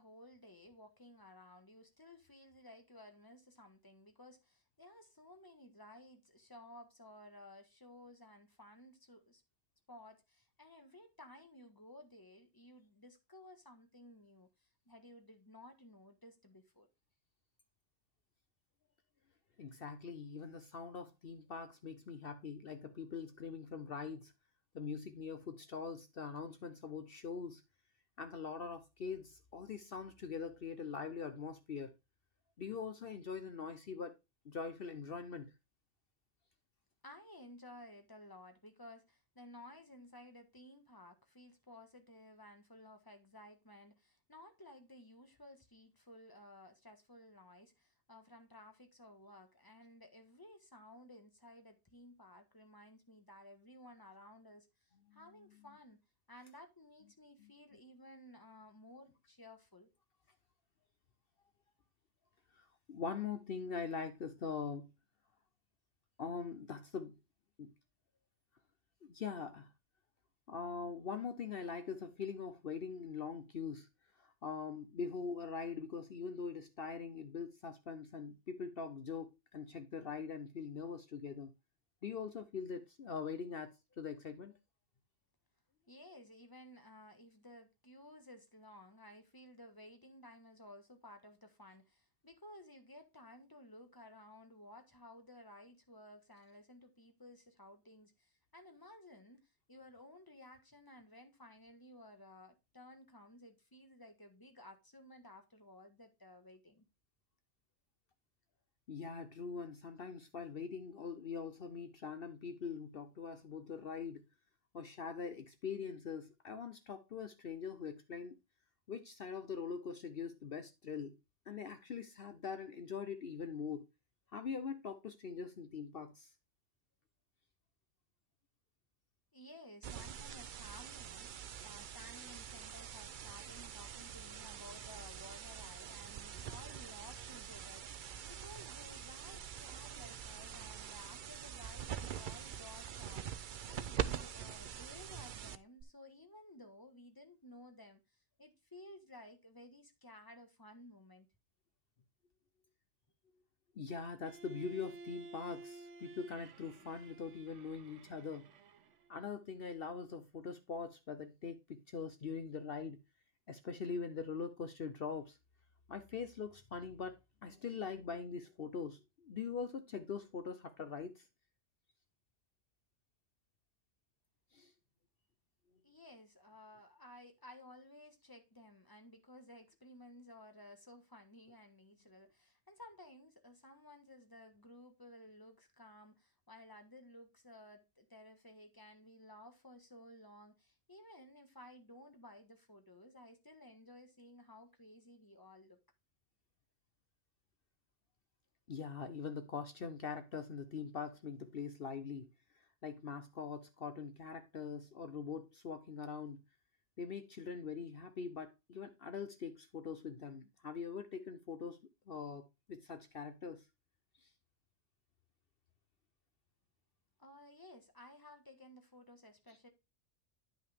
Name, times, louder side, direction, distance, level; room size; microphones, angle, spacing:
voice 1, 0.0-9.4 9.9-16.9 37.0-56.0 56.3-59.9 85.9-106.8 129.3-148.0 148.4-151.3 175.8-195.8 217.2-219.7, left 1 dB, 20° left, 1.4 m, -56 dB
voice 2, 19.6-24.3 24.7-27.6 28.2-32.0 32.6-34.1 34.4-35.5 55.1-55.2 57.4-57.5 62.5-64.9 66.2-67.2 67.6-67.7 69.0-69.7 70.5-73.9 74.2-81.5 82.0-84.5 108.9-114.2 114.7-118.4 118.9-121.2 121.5-123.9 124.3-126.3 153.8-158.5 159.1-163.0 163.5-165.4 165.9-171.3 174.5-174.7 198.7-202.3 202.8-206.4 207.0-211.8 212.1-213.7 214.2-214.3, left 6 dB, 55° left, 0.9 m, -43 dB
sound 1, 129.8-145.8, right 9 dB, 55° right, 0.6 m, -44 dB
Bowed string instrument, 154.2-159.2, right 3 dB, 90° right, 1.1 m, -54 dB
10.0 x 5.6 x 3.5 m
omnidirectional pair, 1.2 m